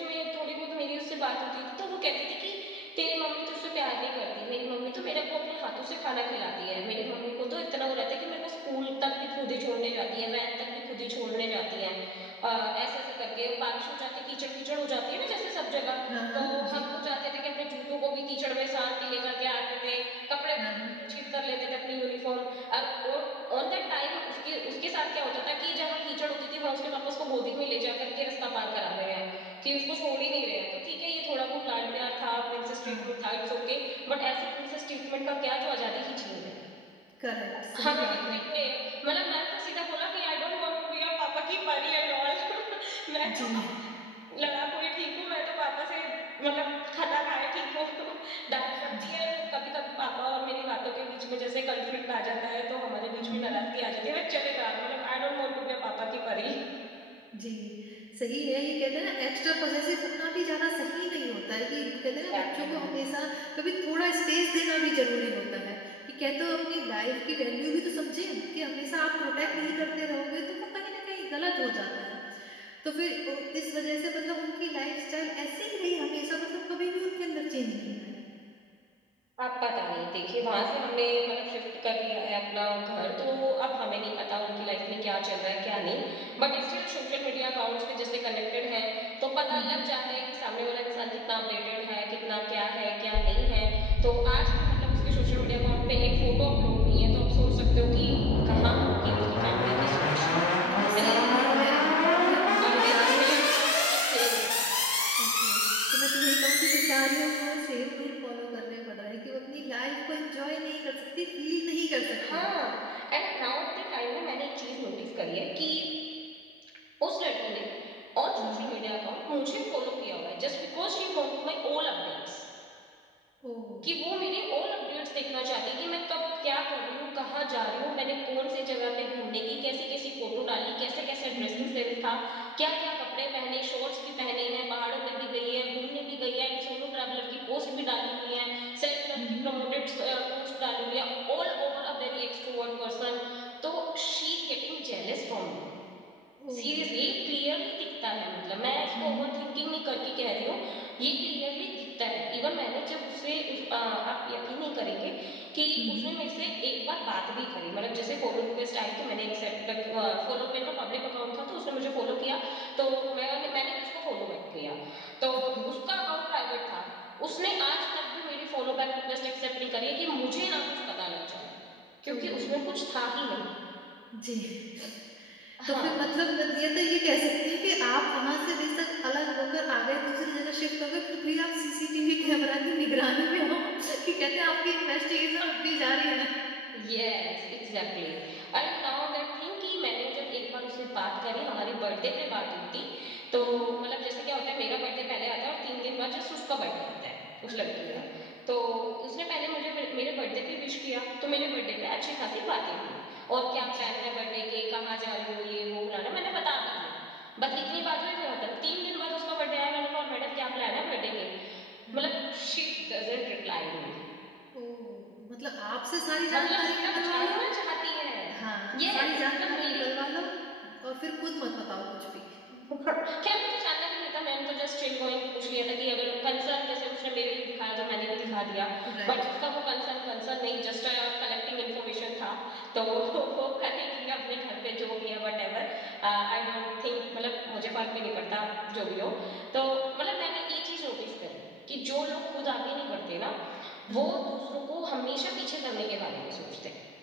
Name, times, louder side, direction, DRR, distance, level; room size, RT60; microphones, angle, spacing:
voice 1, 0.0-20.6 21.1-36.5 37.7-43.9 44.3-56.6 62.1-62.8 69.4-69.7 79.4-98.2 98.4-100.6 100.9-101.1 102.6-104.6 112.2-115.9 117.0-122.4 123.8-145.7 146.5-166.9 167.2-171.5 172.0-173.4 175.6-175.9 182.2-182.4 184.4-184.5 185.4-185.5 186.7-197.2 197.4-214.0 216.3-218.3 218.7-219.8 222.5-246.7, right 1 dB, 40° right, -3 dB, 3.2 m, -33 dB
voice 2, 16.1-16.9 20.6-20.9 32.8-33.2 37.2-38.4 43.2-43.7 49.0-49.1 53.2-53.6 57.3-78.2 89.5-89.8 100.3-103.5 105.2-112.5 118.4-118.7 123.4-123.9 131.3-131.7 139.2-139.5 146.4-146.9 148.9-149.3 155.8-156.1 165.6-165.7 172.0-172.5 174.1-186.3 193.4-193.6 197.5-197.6 197.9-198.0 207.5-207.6 211.9-212.1 214.5-217.4 218.3-220.3 220.6-221.9 222.1-222.4 228.2-228.6 228.9-229.1 243.9-244.2, right 1 dB, 10° right, -7 dB, 2.5 m, -32 dB
sound 1, 93.1-107.5, left 3 dB, 85° left, 3.4 m, -25 dB
15.5 x 7.1 x 6.6 m, 2.4 s
cardioid pair, 95°, 13 cm